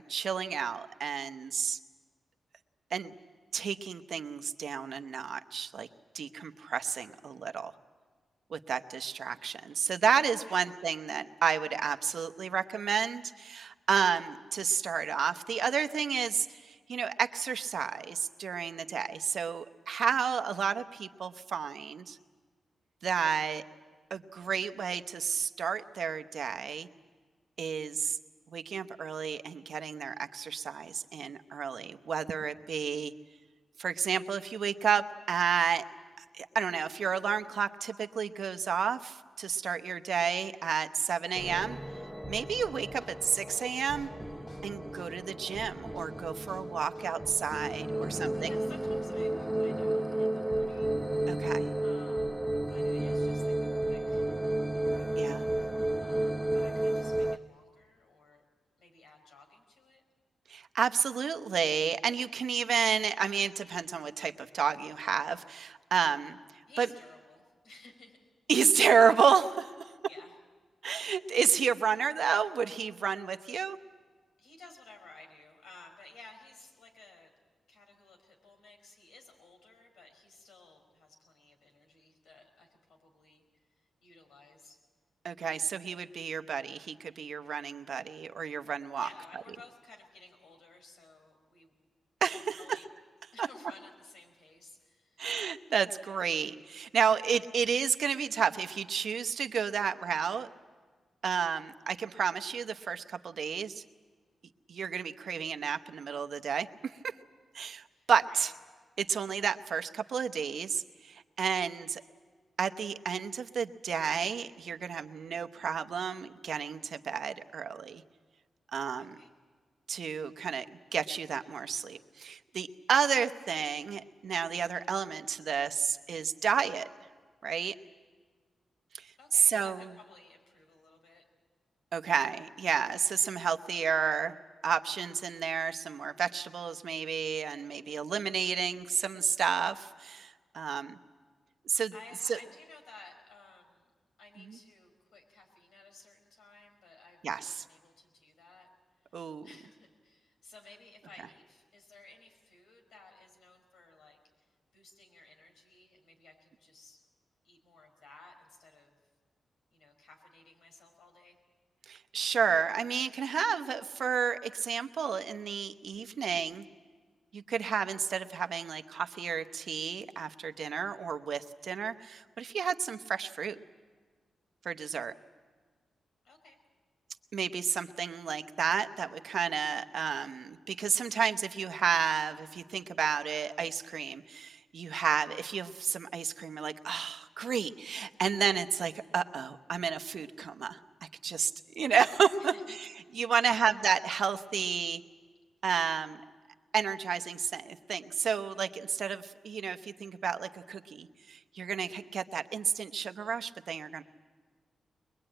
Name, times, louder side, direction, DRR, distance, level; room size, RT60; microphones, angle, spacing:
voice 1, 0.0-1.8 2.9-3.1 3.5-5.9 6.1-7.7 8.5-22.2 23.0-23.6 24.1-26.9 27.6-28.2 28.5-33.1 33.8-35.8 36.2-41.8 42.3-43.0 43.3-44.1 44.6-48.5 51.3-51.7 55.2-55.5 60.5-66.4 66.8-66.9 68.5-69.9 70.8-73.8 85.2-89.1 92.2-92.8 93.4-93.5 95.2-100.5 101.2-103.8 104.7-107.1 107.5-108.5 109.0-112.0 112.6-118.0 118.7-119.1 119.9-120.7 120.9-126.9 127.4-127.7 128.9-129.1 129.5-129.8 131.9-134.4 134.6-141.0 141.6-141.9 142.3-142.4 144.5-144.6 147.2-147.6 149.1-149.5 161.9-166.6 167.3-173.6 174.6-175.1 177.3-192.5 193.2-195.0 195.6-196.2 196.7-204.0, right 7 dB, 70° right, 9 dB, 0.8 m, -31 dB
sound 1, 41.3-57.4, right 1 dB, 5° right, 0.7 m, -33 dB
sound 2, 43.0-47.2 47.5-47.8, left 2 dB, 50° left, 6.5 m, -57 dB
voice 2, 48.0-51.5 51.8-54.5 54.7-55.7 56.0-58.4 58.8-60.0 66.7-68.3 70.1-70.4 74.4-77.3 77.7-83.4 83.8-84.8 89.0-91.7 92.6-92.9 93.3-95.2 107.9-108.5 119.0-119.3 129.2-131.2 141.9-143.9 144.2-148.7 149.0-149.8 150.0-154.5 154.7-157.0 157.4-159.0 159.7-161.4 176.2-176.6 192.4-192.8 193.2-193.7, left 3 dB, 85° left, 3 dB, 4.8 m, -56 dB
22.5 x 22.0 x 8.9 m, 1.5 s
cardioid pair, 90°, 0 cm